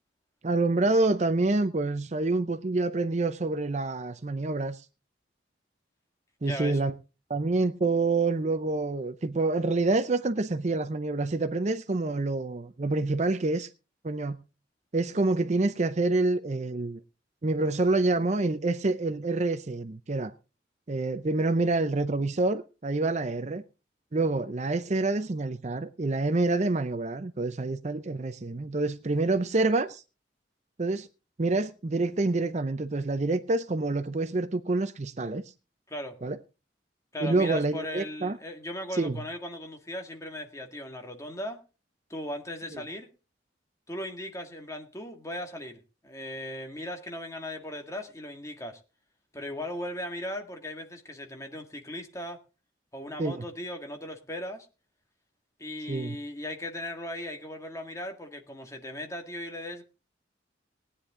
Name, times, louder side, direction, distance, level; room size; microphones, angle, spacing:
voice 1, 0.4-4.9 6.4-6.9 7.3-13.7 14.0-14.4 14.9-17.0 17.4-20.3 20.9-23.6 24.1-30.0 30.8-31.1 31.4-35.4 36.2-36.4 37.2-38.4 39.0-39.2 42.7-42.8 53.2-53.4 55.9-56.2, right 2 dB, 40° right, 0.6 m, -27 dB
voice 2, 6.4-6.8 35.9-36.2 37.1-41.6 42.1-43.1 43.9-48.8 49.3-52.4 52.9-54.7 55.6-59.8, left 1 dB, 15° left, 2.0 m, -38 dB
18.5 x 9.9 x 3.7 m
head